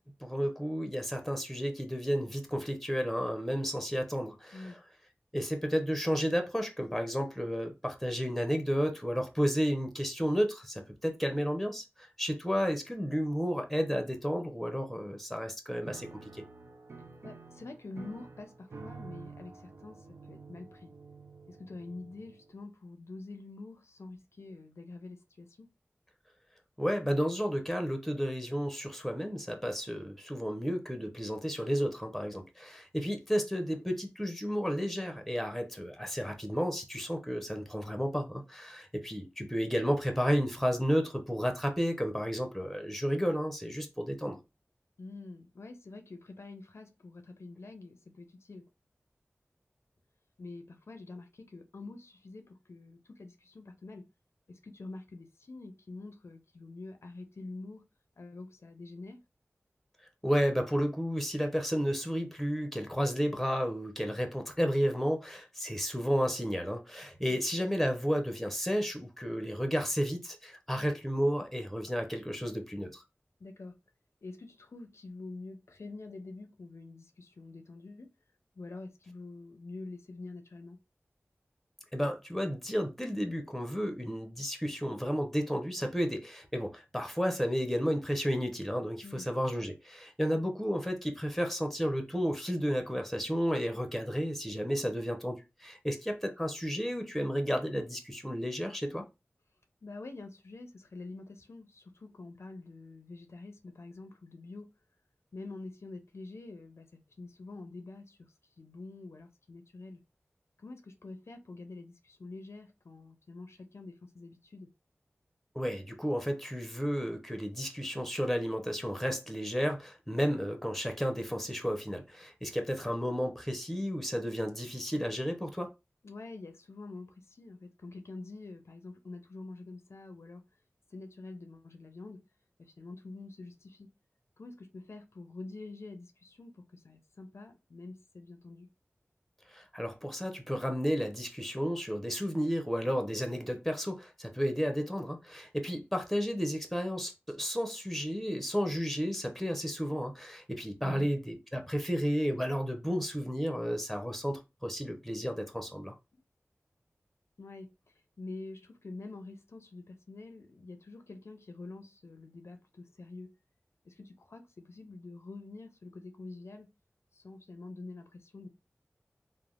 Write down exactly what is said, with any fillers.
Pour le coup, il y a certains sujets qui deviennent vite conflictuels, hein, même sans s'y attendre. Mmh. Et c'est peut-être de changer d'approche, comme par exemple, heu, partager une anecdote ou alors poser une question neutre, ça peut peut-être calmer l'ambiance. Chez toi, est-ce que l'humour aide à détendre ou alors, heu, ça reste quand même assez compliqué? Bah, c'est vrai que l'humour passe parfois, mais avec certains, ça peut être mal pris. Est-ce que tu aurais une idée justement pour doser l'humour sans risquer, heu, d'aggraver la situation? Ouais, bah, dans ce genre de cas, l'autodérision sur soi-même, ça passe, heu, souvent mieux que de plaisanter sur les autres, hein, par exemple. Et puis teste des petites touches d'humour légères et arrête, heu, assez rapidement si tu sens que ça ne prend vraiment pas, hein. Et puis tu peux également préparer une phrase neutre pour rattraper, comme par exemple, heu: «Je rigole, hein, c'est juste pour détendre». Mmh, ouais, c'est vrai que préparer une phrase pour rattraper une blague, ça peut être utile. Mais parfois, j'ai bien remarqué qu'un mot suffisait pour que toute la discussion parte mal. Est-ce que tu remarques des signes qui montrent, heu, qu'il vaut mieux arrêter l'humour avant que ça dégénère? Ouais, bah, pour le coup, si la personne ne sourit plus, qu'elle croise les bras ou qu'elle répond très brièvement, c'est souvent un signal, hein. Et si jamais la voix devient sèche ou que les regards s'évitent, arrête l'humour et reviens à quelque chose de plus neutre. D'accord. Et est-ce que tu trouves qu'il vaut mieux prévenir dès le début qu'on veut une discussion détendue? Ou alors est-ce qu'il vaut mieux laisser venir naturellement? Eh ben, tu vois, dire dès le début qu'on veut une discussion vraiment détendue, ça peut aider. Mais bon, parfois, ça met également une pression inutile, hein, donc il faut Mmh. savoir jauger. Il y en a beaucoup, en fait, qui préfèrent sentir le ton au fil de la conversation et recadrer si jamais ça devient tendu. Est-ce qu'il y a peut-être un sujet où tu aimerais garder la discussion légère chez toi? Bah ouais, il y a un sujet, ce serait l'alimentation, surtout quand on parle de végétarisme par exemple ou de bio. Même en essayant d'être léger, heu, bah, ça finit souvent en débat sur ce qui est bon ou alors ce qui est naturel. Comment est-ce que je pourrais faire pour garder la discussion légère quand finalement chacun défend ses habitudes? Ouais, du coup, en fait, tu veux que les discussions sur l'alimentation restent légères, même euh, quand chacun défend ses choix au final. Est-ce qu'il y a peut-être un moment précis où ça devient difficile à gérer pour toi? Ouais, il y a souvent un moment précis en fait, quand quelqu'un dit, heu, par exemple: «On a toujours mangé comme ça» ou alors: «C'est naturel de manger de la viande», bah, finalement tout le monde se justifie. Comment est-ce que je peux faire pour rediriger la discussion pour que ça reste sympa, même si ça devient tendu? Alors pour ça, tu peux ramener la discussion sur des souvenirs ou alors des anecdotes perso. Ça peut aider à détendre, hein. Et puis partager des expériences sans sujet, sans juger, ça plaît assez souvent, hein. Et puis Mmh. parler des plats préférés ou alors de bons souvenirs, euh, ça recentre aussi le plaisir d'être ensemble, hein. Ouais, mais je trouve que même en restant sur du personnel, il y a toujours quelqu'un qui relance, heu, le débat plutôt sérieux. Est-ce que tu crois que c'est possible de revenir sur le côté convivial, sans finalement donner l'impression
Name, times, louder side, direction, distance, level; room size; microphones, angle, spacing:
voice 1, 0.2-4.8 5.3-16.4 26.8-44.4 60.2-73.0 81.9-99.0 115.5-125.7 139.5-155.9, equal, 5° left, 0.7 m, -32 dB
Piano, 15.9-22.6, right 4 dB, 70° right, 0.5 m, -49 dB
voice 2, 17.2-20.9 21.5-25.7 45.0-48.7 50.4-54.1 54.5-57.9 58.2-59.2 73.4-73.8 74.2-78.1 78.6-80.8 89.0-89.3 99.8-104.7 105.3-110.0 110.6-114.7 126.0-130.4 130.9-132.2 132.6-133.9 134.4-138.7 150.8-151.1 156.1-156.2 157.4-163.3 163.8-166.7 167.1-168.5, left 3 dB, 70° left, 0.5 m, -46 dB
3.3 x 2.1 x 2.4 m
wide cardioid pair, 60°, 5 cm